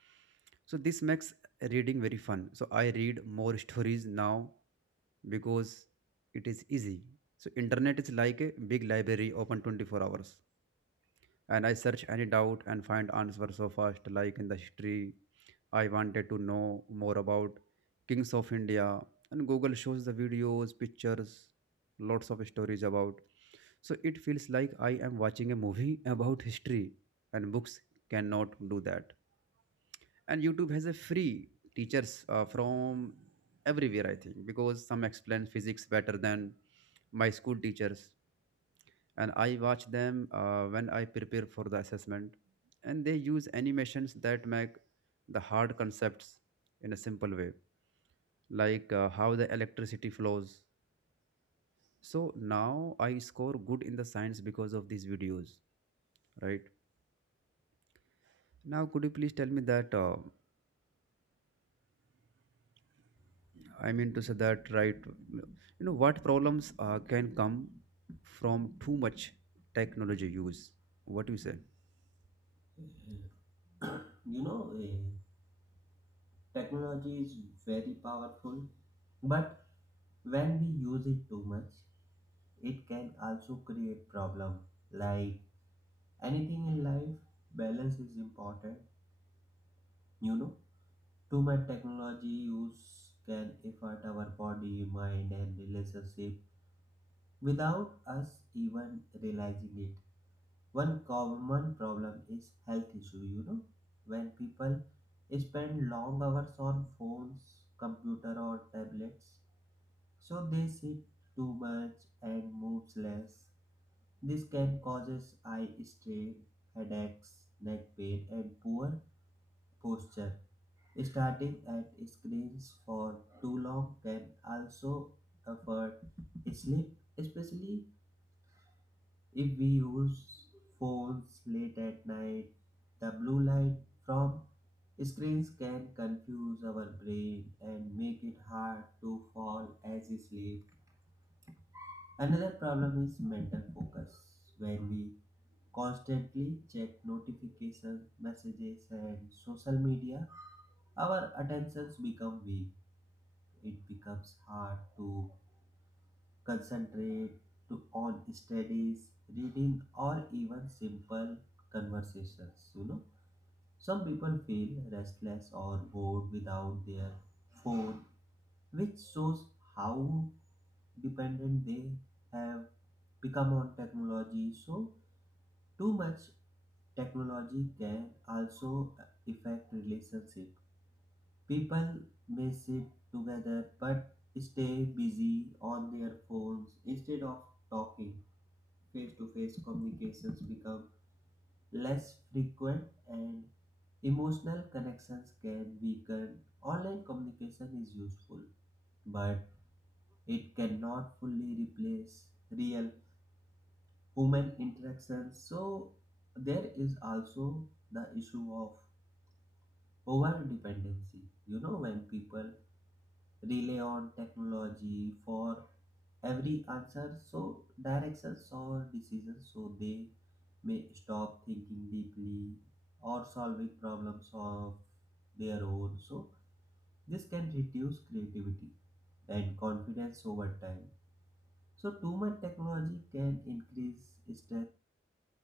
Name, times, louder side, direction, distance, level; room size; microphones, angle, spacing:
voice 1, 0.7-1.3 1.6-4.5 5.2-5.8 6.3-7.1 7.4-10.3 11.5-15.1 15.7-17.5 18.1-19.0 19.3-21.4 22.0-23.2 23.8-26.9 27.3-27.8 28.1-29.0 30.3-31.5 31.8-33.1 33.7-36.5 37.1-38.0 39.2-42.3 42.8-44.7 45.3-46.3 46.8-47.5 48.5-50.5 52.0-55.5 56.4-56.6 58.6-60.3 63.6-65.5 65.8-67.7 68.3-69.3 69.7-70.7 71.1-71.6, right 6 dB, 80° right, 0.4 m, -33 dB
voice 2, 63.7-64.3 65.4-65.6 65.8-66.0 67.1-67.4 67.7-67.8 68.6-69.0 69.8-69.9 71.2-71.5 72.8-73.3 73.8-75.2 76.5-78.7 79.2-79.6 80.2-81.8 82.6-84.6 84.9-85.4 86.2-87.2 87.5-88.8 90.2-90.6 91.3-96.4 97.4-100.0 100.7-103.6 104.1-104.8 105.3-109.4 110.2-111.1 111.4-111.9 112.2-113.3 114.2-116.4 116.7-117.3 117.6-119.0 119.8-120.4 120.9-125.1 125.4-126.1 126.4-126.9 127.2-127.8 129.3-132.5 133.0-134.4 135.0-140.6 141.7-145.1 145.7-150.6 151.0-152.7 153.6-155.3 156.5-157.4 157.7-159.0 159.3-161.4 161.7-163.0 163.8-167.2 167.5-168.1 168.7-170.3 171.0-172.0 172.3-172.7 173.2-174.9 175.8-176.3 177.0-180.5 181.5-184.1 184.3-188.2 188.9-190.9 191.7-193.5 194.0-198.5 199.1-199.5 200.3-202.2 202.5-203.0 204.2-205.9 206.3-208.7 210.1-212.6 213.4-215.7 216.2-220.1 220.6-222.6 223.0-224.8 225.4-226.3 227.1-228.7 229.3-230.9 231.8-234.6, equal, 15° right, 0.9 m, -38 dB
9.1 x 4.5 x 5.4 m
head